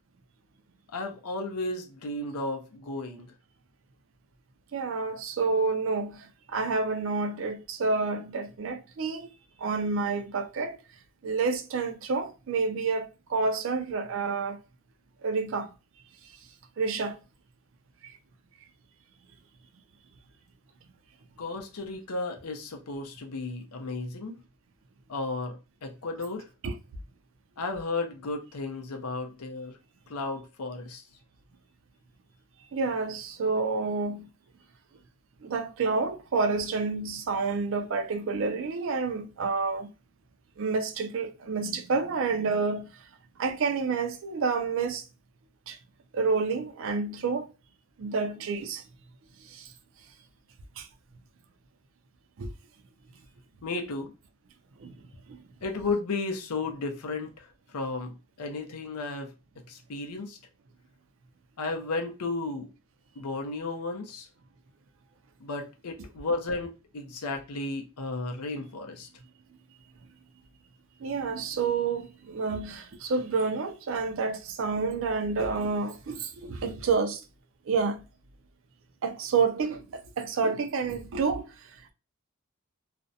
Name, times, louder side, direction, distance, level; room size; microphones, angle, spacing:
voice 1, 0.9-3.3 21.4-24.4 25.1-25.6 25.8-26.5 27.6-29.8 30.1-31.0 53.6-54.1 55.6-59.3 59.7-60.4 61.6-62.7 63.2-64.3 65.4-69.1, left 3 dB, 90° left, 0.6 m, -34 dB
voice 2, 4.7-9.3 9.6-10.8 11.2-14.6 15.2-15.7 16.8-17.2 18.0-18.2 26.6-26.8 32.7-34.3 35.4-39.9 40.6-42.9 43.4-45.0 45.7-45.8 46.1-47.5 48.0-48.8 49.4-49.7 50.8-50.9 52.4-52.5 54.8-55.4 71.0-77.2 77.7-78.0 79.0-81.9, right 4 dB, 65° right, 0.4 m, -29 dB
2.5 x 2.1 x 2.6 m
head